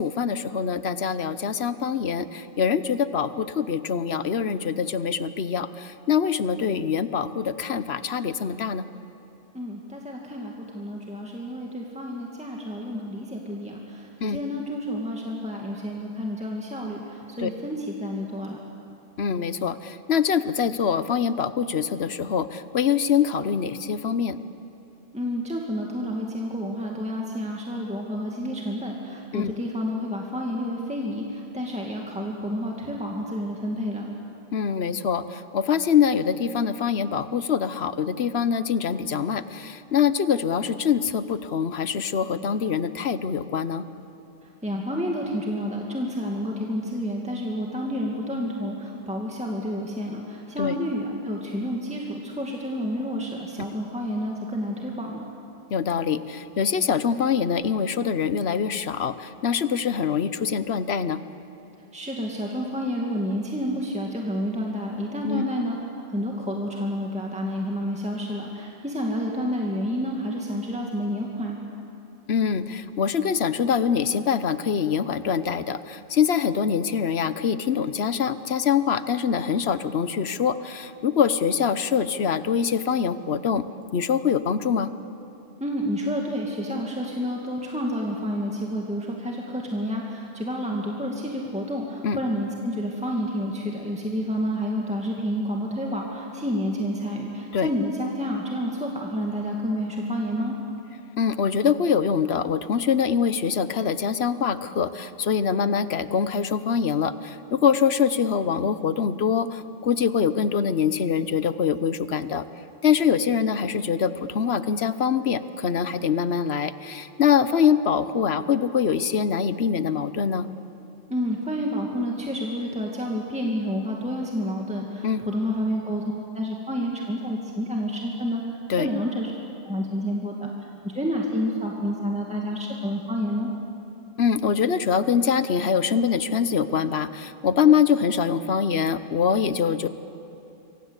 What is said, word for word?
午饭的时候呢，大家聊家乡方言，有人觉得保护特别重要，也有人觉得就没什么必要。那为什么对语言保护的看法差别这么大呢？嗯，大家的看法不同呢，主要是因为对方言的价值和认同理解不一样。有些人嗯，呢重视文化身份啊，有些人更看重教育效率，所以对，分歧自然就多了。嗯，没错。那政府在做方言保护决策的时候，会优先考虑哪些方面？嗯，政府呢通常会兼顾文化的多样性啊、社会融合和经济成本。有的嗯地方呢会把方言列为非遗，但是也要考虑普通话推广和资源的分配了。嗯，没错。我发现呢，有的地方的方言保护做得好，有的地方呢进展比较慢。那这个主要是政策不同，还是说和当地人的态度有关呢？两方面都挺重要的，政策啊能够提供资源，但是如果当地人不认同，保护效果就有限了。像对。粤语啊，有群众基础，措施就容易落实了；小众方言呢，则更难推广了。有道理，有些小众方言呢，因为说的人越来越少，那是不是很容易出现断代呢？是的，小众方言如果年轻人不学啊，就很容易断代了。一旦断代嗯，呢，很多口头传统的表达呢，也会慢慢消失了。你想了解断代的原因呢，还是想知道怎么延缓？嗯，我是更想知道有哪些办法可以延缓断代的。现在很多年轻人呀，可以听懂家乡家乡话，但是呢，很少主动去说。如果学校、社区啊多一些方言活动，你说会有帮助吗？嗯，你说的对，学校和社区呢都创造用方言的机会，比如说开设课程呀，举办朗读或者戏剧活动，会让嗯，年轻人觉得方言挺有趣的。有些地方呢还用短视频、广播推广，吸引年轻人参与。在对。你的家乡啊，这样的做法会让大家更愿意说方言吗？嗯，我觉得会有用的。我同学呢，因为学校开了家乡话课，所以呢，慢慢改公开说方言了。如果说社区和网络活动多，估计会有更多的年轻人觉得会有归属感的。但是有些人呢，还是觉得普通话更加方便，可能还得慢慢来。那方言保护啊，会不会有一些难以避免的矛盾呢？嗯，方言保护呢，确实会遇到交流便利和文化多样性的矛盾。普嗯，通话方便沟通，但是方言承载的情感和身份呢，这对。两者是不能完全兼顾的。你觉得哪些因素啊会影响到大家是否用方言呢？嗯，我觉得主要跟家庭还有身边的圈子有关吧。我爸妈就很少用方言，我也就就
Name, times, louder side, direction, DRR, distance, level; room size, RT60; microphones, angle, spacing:
voice 1, 0.0-8.8 14.2-14.4 17.4-17.5 19.2-24.4 29.3-29.5 34.5-43.8 50.6-50.7 55.7-61.2 65.2-65.5 72.3-83.6 83.9-84.9 92.0-92.2 97.5-97.7 101.2-112.4 112.8-120.5 125.0-125.2 128.7-128.9 134.2-139.9, left 7 dB, 60° left, 13 dB, 1.1 m, -24 dB
voice 2, 9.5-18.6 25.1-34.1 44.6-55.3 61.9-65.8 66.1-71.6 85.6-100.6 121.1-128.4 128.7-129.3 129.6-130.5 130.8-133.5, equal, 5° right, -1 dB, 2.1 m, -29 dB
27.5 x 23.5 x 8.2 m, 2.8 s
omnidirectional pair, 1.2 m